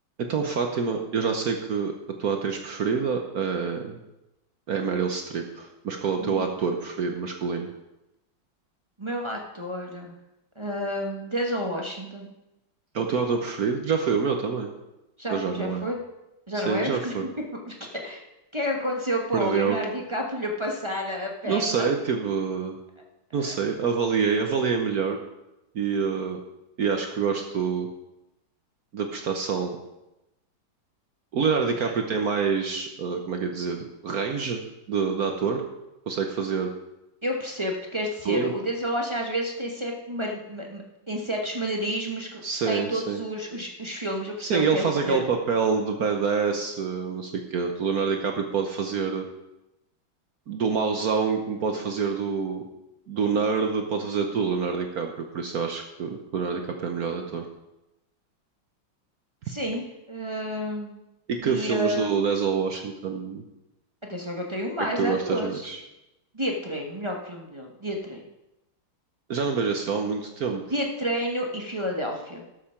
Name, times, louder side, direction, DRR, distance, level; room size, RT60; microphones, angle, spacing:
voice 1, 0.2-1.9 2.2-4.0 4.7-7.7 12.9-14.7 15.3-15.8 16.5-17.3 19.3-19.8 21.4-22.8 23.3-25.2 25.7-26.4 26.8-27.9 28.9-29.8 31.3-33.8 34.0-34.6 34.9-35.6 36.1-36.7 38.2-38.5 42.4-43.2 44.4-49.2 50.5-52.6 53.1-57.5 61.3-63.4 65.0-65.8 69.3-70.6, right 5 dB, 60° right, 4 dB, 1.2 m, -26 dB
voice 2, 6.2-6.5 9.0-10.1 10.6-12.3 15.2-16.0 16.5-17.1 17.7-18.2 18.5-21.9 23.5-23.6 31.8-31.9 37.2-42.4 42.7-45.2 59.5-61.0 61.4-62.1 64.1-65.7 66.3-68.3 70.7-72.4, equal, 20° right, 0 dB, 0.9 m, -30 dB
12.5 x 6.7 x 5.8 m, 0.94 s
omnidirectional pair, 2.2 m